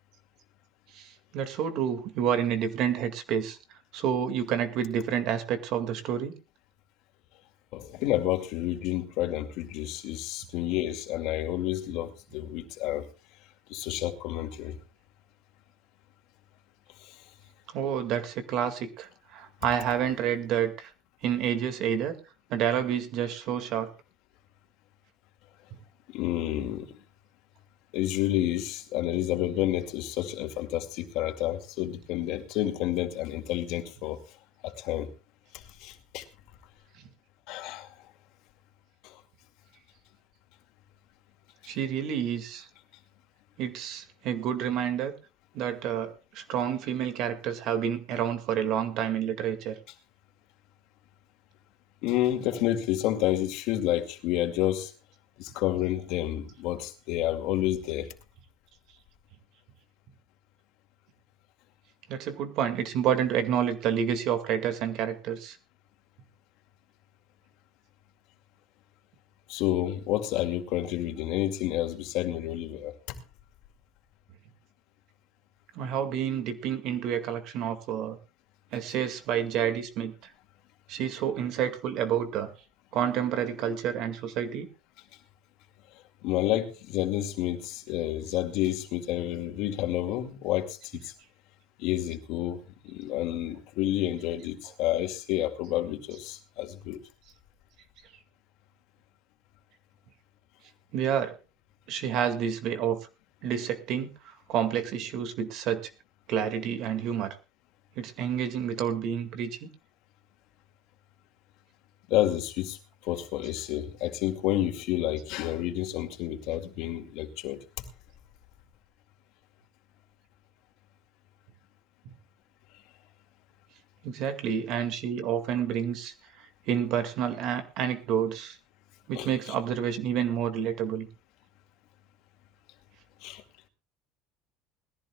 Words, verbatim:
That's so true. You are in a different headspace, so you connect with different aspects of the story. Talking about rereading Pride and Prejudice, it's been years, and I always loved the wit and the social commentary. Oh, that's a classic. I haven't read that in ages either. The dialogue is just so sharp. Mm, it really is, and Elizabeth Bennet is such a fantastic character, so dependent, so independent and intelligent for her time. She really is. It's a good reminder that uh, strong female characters have been around for a long time in literature. Mm, definitely, sometimes it feels like we are just discovering them, but they are always there. That's a good point. It's important to acknowledge the legacy of writers and characters. So, what are you currently reading? Anything else besides Mary Oliver? I have been dipping into a collection of uh, essays by Zadie Smith. She's so insightful about uh, contemporary culture and society. Um, I like Zadie Smith. Uh, Zadie Smith. I read her novel White Teeth years ago and really enjoyed it. Her essay are probably just as good. Where she has this way of dissecting complex issues with such clarity and humor. It's engaging without being preachy. That's the sweet spot for essay. I think when you feel like you are reading something without being lectured. Exactly, and she often brings in personal a- anecdotes, which makes observation even more relatable.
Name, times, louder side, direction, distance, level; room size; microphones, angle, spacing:
voice 1, 0.9-3.6 3.9-6.3 17.7-20.9 21.2-22.1 22.5-23.9 41.7-42.7 43.6-45.1 45.5-49.8 62.1-65.6 75.7-78.2 78.7-80.3 80.9-82.5 82.9-84.7 100.9-101.3 101.9-103.0 103.4-105.9 106.3-107.4 108.0-109.7 124.0-126.1 126.7-128.6 129.1-131.1, right 9 dB, 55° right, 2.1 m, -29 dB
voice 2, 7.7-13.1 13.7-14.8 17.0-17.2 26.1-27.0 27.9-34.2 34.6-35.1 35.5-36.3 37.5-37.9 39.0-39.2 52.0-54.9 55.4-58.1 69.5-73.2 86.2-91.1 91.8-97.0 112.1-112.8 113.0-117.6 129.2-129.3 133.2-133.4, left 13 dB, 65° left, 2.2 m, -30 dB
21.0 x 14.5 x 2.3 m
cardioid pair, 145°, 0 cm